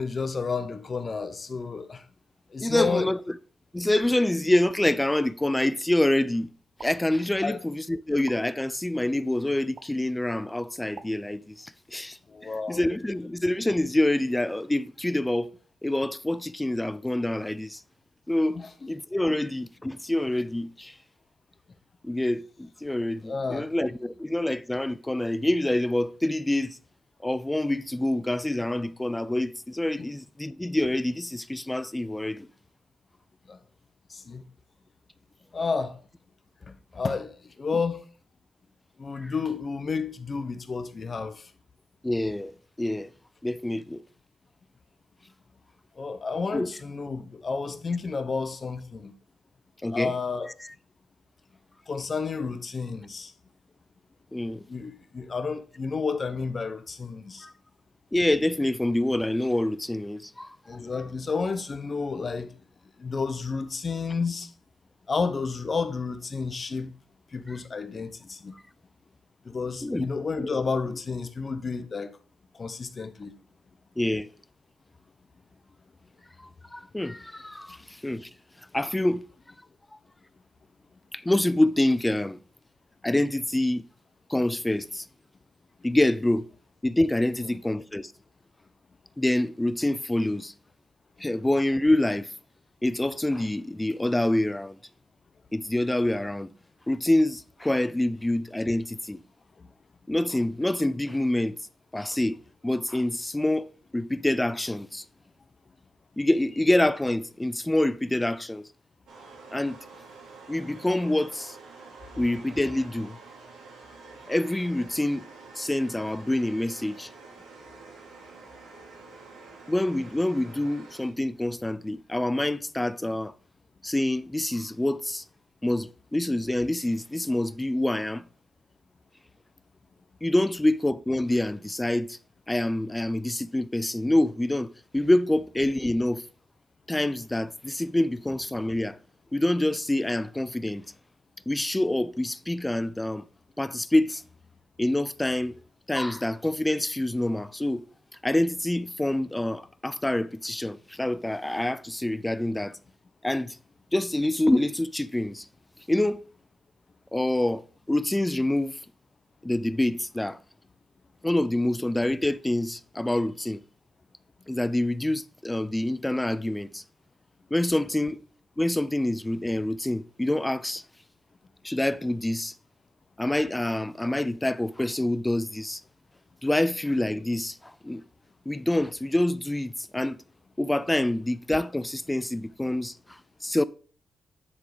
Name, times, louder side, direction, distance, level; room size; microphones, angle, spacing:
voice 1, 0.0-2.0 2.5-3.1 7.4-7.6 12.3-12.8 18.5-18.7 23.3-23.7 30.0-30.1 33.5-33.6 34.1-34.4 35.5-36.0 36.7-37.3 37.6-38.0 39.0-41.4 46.0-49.1 49.9-50.5 51.9-53.3 54.7-57.5 60.7-62.5 63.0-64.5 65.1-66.9 67.3-68.5 69.4-72.1 72.5-73.3 87.4-87.5, left 4 dB, 40° left, 1.0 m, -31 dB
voice 2, 2.6-3.2 3.7-6.5 6.8-15.5 15.8-17.8 18.3-18.6 18.9-21.0 22.0-26.8 27.2-32.5 39.2-39.3 42.0-43.1 43.4-44.0 46.5-46.7 49.8-50.1 54.3-54.6 57.4-57.5 58.1-60.6 60.9-61.1 67.5-67.6 69.8-70.1 70.4-70.6 74.0-74.3 76.7-78.3 78.7-79.2 81.1-82.4 83.0-83.8 84.3-85.1 85.8-86.5 86.8-88.1 89.2-90.5 91.2-92.3 92.8-94.8 95.5-96.5 96.9-99.2 100.1-101.6 101.9-102.4 102.6-103.7 103.9-105.0 106.2-108.7 109.5-109.8 110.5-111.6 112.2-113.2 114.3-115.3 115.6-117.1 119.7-123.3 123.8-125.2 125.6-128.2 130.2-132.2 132.5-136.3 136.9-139.0 139.3-140.8 141.5-143.2 143.6-144.2 144.8-145.6 145.9-147.8 148.2-152.8 153.2-153.6 153.9-155.5 155.9-156.2 157.1-157.6 157.9-158.8 159.4-160.4 161.2-163.6 164.5-166.8 167.5-168.2 168.6-170.8 171.6-172.6 173.2-175.8 176.4-178.0 178.5-180.2 180.6-183.6, left 1 dB, 10° left, 0.5 m, -26 dB
sound 1, 6.8-6.9 8.3-8.4 9.8-9.9 10.9-11.1, right 5 dB, 55° right, 0.7 m, -43 dB
sound 2, 109.1-121.4, right 4 dB, 85° right, 2.8 m, -48 dB
9.9 x 3.8 x 4.9 m
cardioid pair, 65°, 0 cm